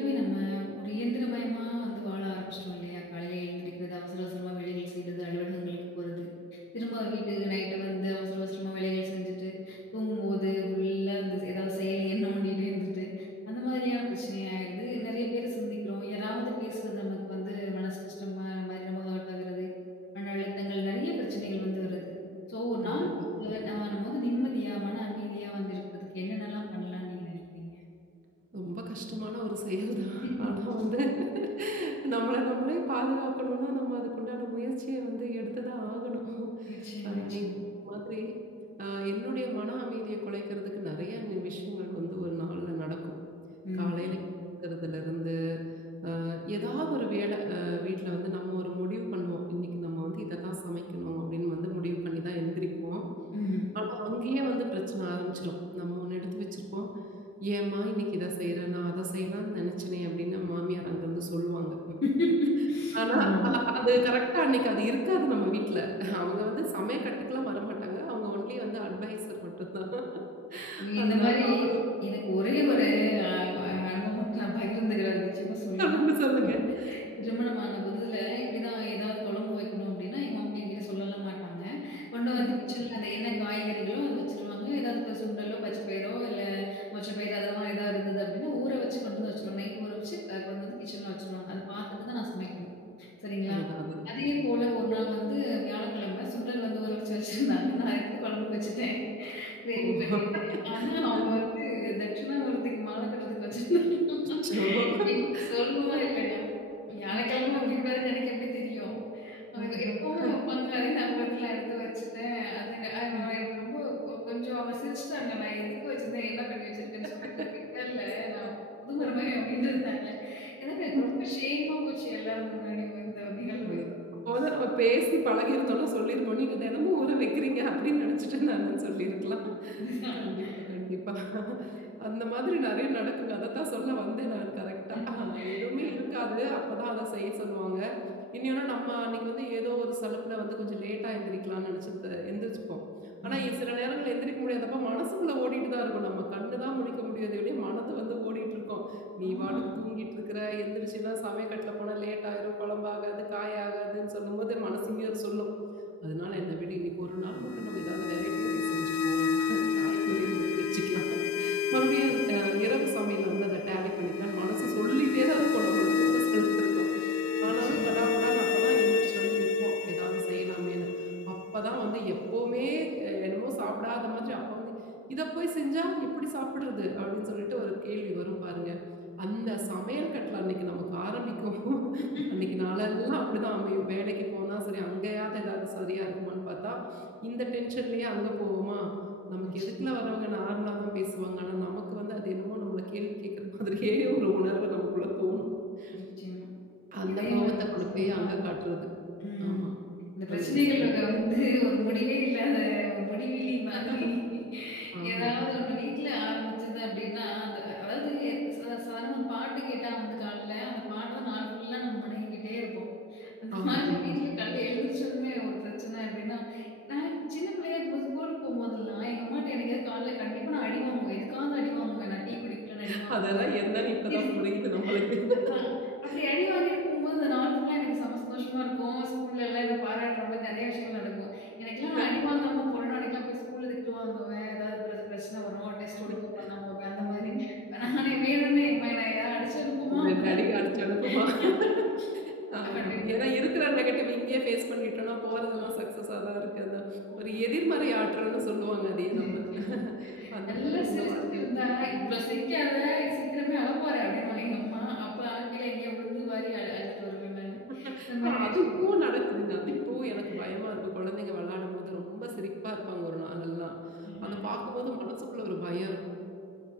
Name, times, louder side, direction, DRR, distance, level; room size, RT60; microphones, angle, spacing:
voice 1, 0.0-6.3 6.7-19.7 20.1-22.1 22.5-23.1 23.3-27.8 30.2-30.3 36.7-37.6 43.6-44.2 53.3-53.7 62.0-62.3 62.7-63.5 70.5-71.7 72.0-76.0 76.4-76.5 76.8-92.7 93.0-93.7 94.0-106.5 106.9-117.5 117.7-118.5 118.8-123.8 129.8-130.6 134.9-136.0 143.2-143.6 149.2-149.7 160.1-160.2 167.4-167.9 189.4-189.5 189.8-189.9 195.9-196.5 197.1-197.5 197.9-198.3 199.2-199.7 200.2-223.5 224.1-224.4 224.8-225.0 225.5-225.6 226.0-240.3 241.0-241.2 242.5-243.3 245.3-245.7 247.1-247.4 249.1-258.8 260.2-260.5 264.0-264.6, left 1 dB, 55° left, -5 dB, 1.0 m, -32 dB
voice 2, 22.8-23.3 28.5-37.5 37.8-38.4 38.8-43.1 43.8-44.2 44.6-45.6 46.0-53.0 53.7-56.9 57.4-61.8 62.9-70.2 70.5-71.8 72.5-72.8 75.8-77.0 77.9-78.0 82.3-82.7 93.5-94.1 94.4-94.5 99.8-100.2 100.5-101.5 104.4-105.1 105.3-105.5 105.9-106.0 107.1-107.3 107.6-107.7 109.6-110.4 113.1-113.3 117.0-117.3 119.0-119.2 120.8-121.0 123.6-124.0 124.2-138.0 138.3-142.8 143.2-148.8 149.2-155.5 156.0-161.0 161.4-167.1 167.4-170.9 171.3-174.7 175.1-178.8 179.2-181.8 182.3-188.9 189.3-195.5 195.8-196.0 196.9-198.9 199.4-199.7 200.3-200.9 203.7-204.0 204.9-205.3 213.5-214.2 222.8-225.4 226.0-226.2 226.5-226.6 231.9-232.1 235.9-236.5 237.0-237.4 239.9-241.8 242.5-251.5 257.8-263.8 264.0-266.0, equal, 40° right, 2 dB, 0.8 m, -32 dB
sound 1, 157.3-172.3, left 6 dB, 85° left, 0.4 m, -30 dB
11.5 x 10.0 x 2.8 m, 2.8 s
head